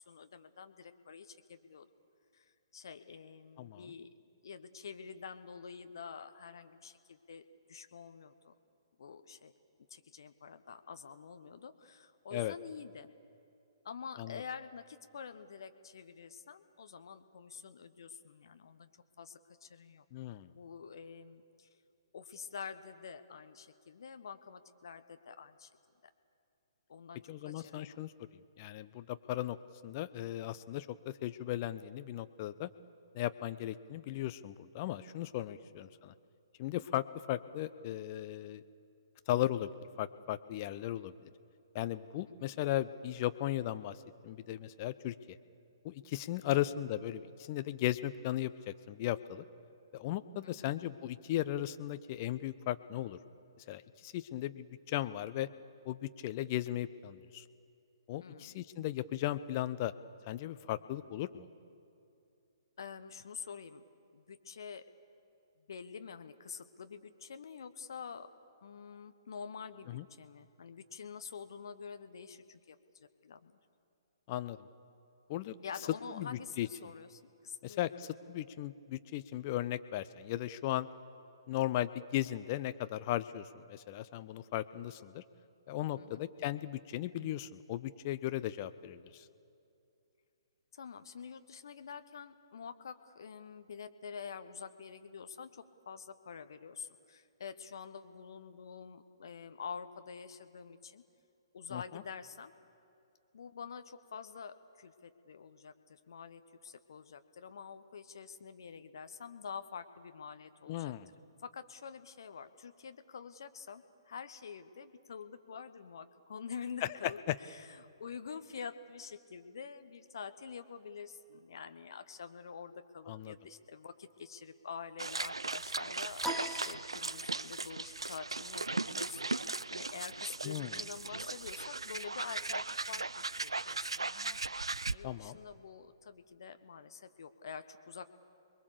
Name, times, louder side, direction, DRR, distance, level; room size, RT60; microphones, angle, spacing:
voice 1, 0.0-1.9 2.3-2.5 2.7-4.1 4.4-7.4 7.7-8.5 9.0-9.5 9.9-13.1 13.8-18.9 19.2-20.0 20.5-21.7 22.1-25.7 26.9-28.0 42.2-42.5 46.5-46.6 50.4-50.7 58.2-58.5 62.8-63.8 64.1-64.8 65.7-68.3 68.6-73.6 75.6-77.9 86.0-86.2 90.7-101.0 101.5-102.5 103.3-110.9 111.4-117.2 117.5-138.1, left 6 dB, 55° left, 9 dB, 1.2 m, -47 dB
voice 2, 20.1-20.5 27.3-29.6 29.8-32.7 33.1-36.1 36.6-38.6 39.3-39.7 40.0-41.1 41.7-44.0 44.2-45.4 45.8-49.4 49.9-53.2 53.6-55.5 55.9-57.4 58.1-59.9 60.3-61.4 69.9-70.0 74.3-74.6 75.3-75.5 76.1-76.9 77.6-80.9 81.5-85.2 85.7-89.3 101.7-102.0 110.7-111.1 116.8-117.4 123.1-123.3 130.4-130.8 135.0-135.4, left 13 dB, 30° left, 12 dB, 0.7 m, -36 dB
Drink Shuffle, 125.0-135.0, right 3 dB, 75° right, 0.5 m, -38 dB
sound 1, 126.2-127.6, equal, ahead, 1.3 m, -40 dB
28.5 x 21.5 x 7.0 m, 2.6 s
figure-of-eight pair, 125°, 3 cm